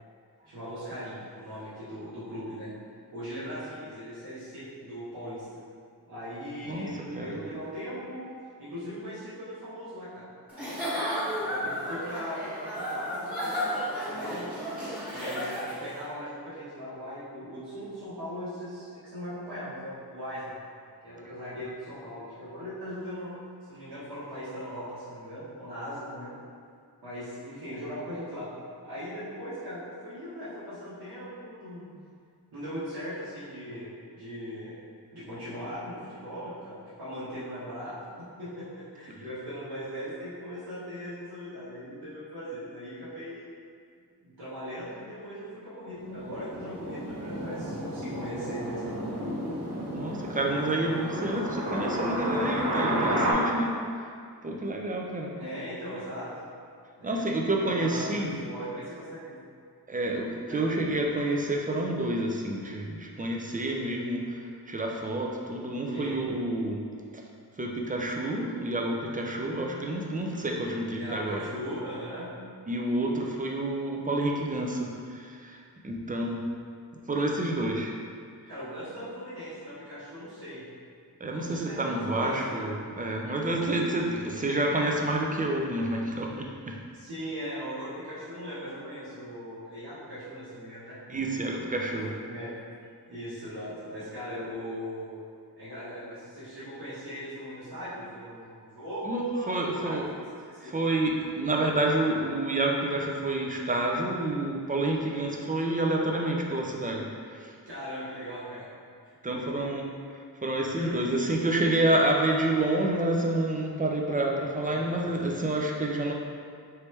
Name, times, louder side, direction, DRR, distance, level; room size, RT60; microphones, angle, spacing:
voice 1, 0.5-2.7 3.1-5.6 6.1-8.2 8.6-10.2 11.4-14.5 15.1-20.6 21.0-23.3 23.7-26.4 27.0-28.5 28.8-31.9 32.5-34.8 35.1-43.4 44.2-49.4 55.4-56.3 57.0-57.3 57.6-59.4 60.5-60.7 65.9-66.1 71.0-72.3 78.5-80.6 81.2-82.6 86.9-91.0 92.0-92.5 93.1-95.2 95.6-100.0 100.5-100.7 107.6-108.6 109.2-109.7 110.7-111.0 114.7-114.9, equal, 75° right, -13 dB, 1.3 m, -39 dB
Giggle / Chuckle chortle, 10.5-16.0, equal, 5° right, 1.2 m, -33 dB
Red Arrows Jet Flyovers, 45.9-53.3, right 1 dB, 40° right, 0.9 m, -32 dB
voice 2, 49.9-53.8 54.4-55.3 57.0-58.3 59.9-66.8 67.1-67.2 67.6-71.4 72.7-76.4 77.1-77.9 81.2-86.8 91.1-92.1 99.1-99.2 99.5-100.1 100.6-107.5 109.2-109.8 110.4-116.1, right 1 dB, 20° right, 0 dB, 0.4 m, -29 dB
4.6 x 3.1 x 3.2 m, 2.2 s
wide cardioid pair, 140°, 39 cm